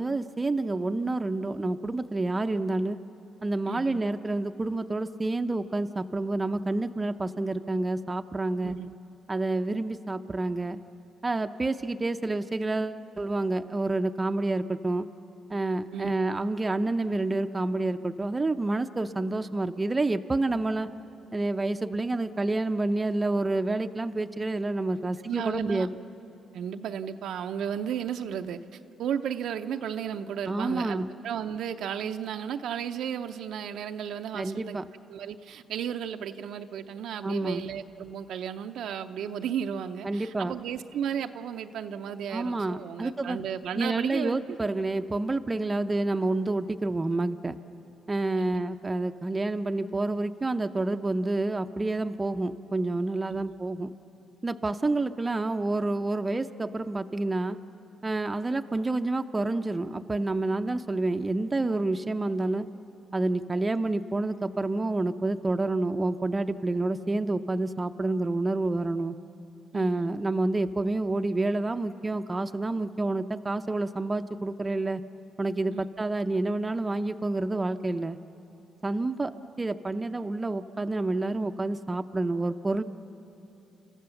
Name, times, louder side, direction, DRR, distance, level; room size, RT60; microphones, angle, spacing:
voice 1, 0.0-3.0 3.4-8.8 9.3-10.8 11.2-15.1 15.5-20.9 21.3-25.9 30.5-31.1 34.3-34.9 37.2-37.7 40.0-40.5 42.3-43.4 43.7-47.5 48.1-53.9 54.4-57.6 58.0-62.7 63.1-69.2 69.7-75.0 75.4-78.2 78.8-79.3 79.6-82.8, right 2 dB, 20° right, 7 dB, 0.6 m, -28 dB
voice 2, 3.7-4.0 8.6-8.9 15.9-16.1 25.0-25.9 26.5-34.8 35.1-44.6 45.7-46.0 48.4-48.6 53.3-53.5 69.7-70.1 75.7-75.8, right 8 dB, 75° right, 7 dB, 0.7 m, -34 dB
29.5 x 14.5 x 7.1 m, 2.9 s
cardioid pair, 90°, 0 cm